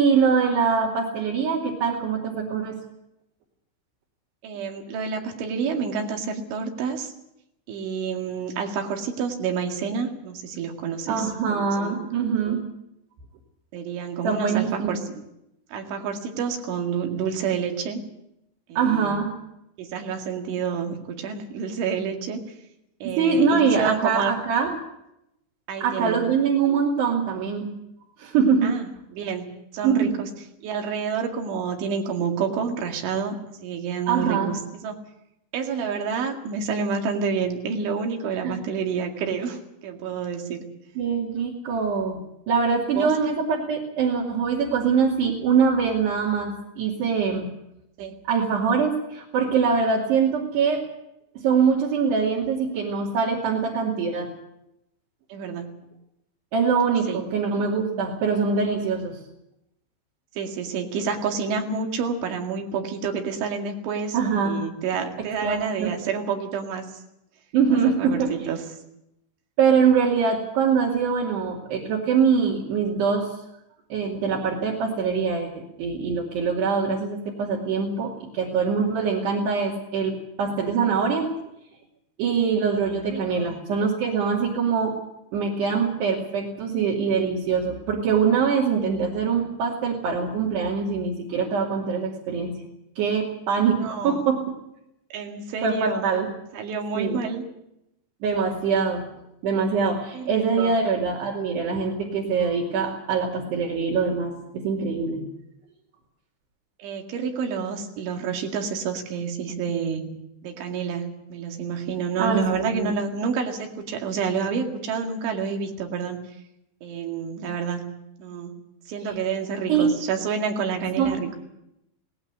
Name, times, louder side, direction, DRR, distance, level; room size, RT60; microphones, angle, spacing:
voice 1, 0.0-2.8 11.1-12.6 14.2-14.9 18.8-19.3 23.0-24.7 25.8-27.7 28.2-28.7 29.8-30.1 34.1-34.5 38.4-38.6 41.0-42.2 42.5-47.5 48.3-50.8 51.4-54.3 56.5-59.2 64.1-64.6 65.4-65.9 67.5-68.3 69.6-73.3 73.9-81.3 82.2-85.0 85.3-92.5 93.0-94.4 95.6-96.3 97.0-97.2 98.2-99.0 99.4-105.3 112.2-112.9 119.1-119.2 119.7-119.9 121.0-121.1, right 6 dB, 65° right, -5 dB, 4.5 m, -23 dB
voice 2, 4.4-7.1 7.7-12.0 13.7-15.2 15.7-18.0 18.7-19.2 19.8-22.4 23.0-24.4 25.7-26.3 28.6-30.3 30.6-35.0 35.5-40.7 43.0-43.1 48.0-48.2 55.3-55.7 57.1-57.2 60.4-66.9 67.7-68.6 83.1-83.5 93.8-94.2 95.1-96.1 96.5-97.4 100.1-100.8 106.8-110.1 110.4-116.2 116.8-117.9 118.2-118.6 118.9-121.3, right 6 dB, 85° right, 3 dB, 4.7 m, -29 dB
19.0 x 18.5 x 8.2 m, 0.83 s
omnidirectional pair, 5.3 m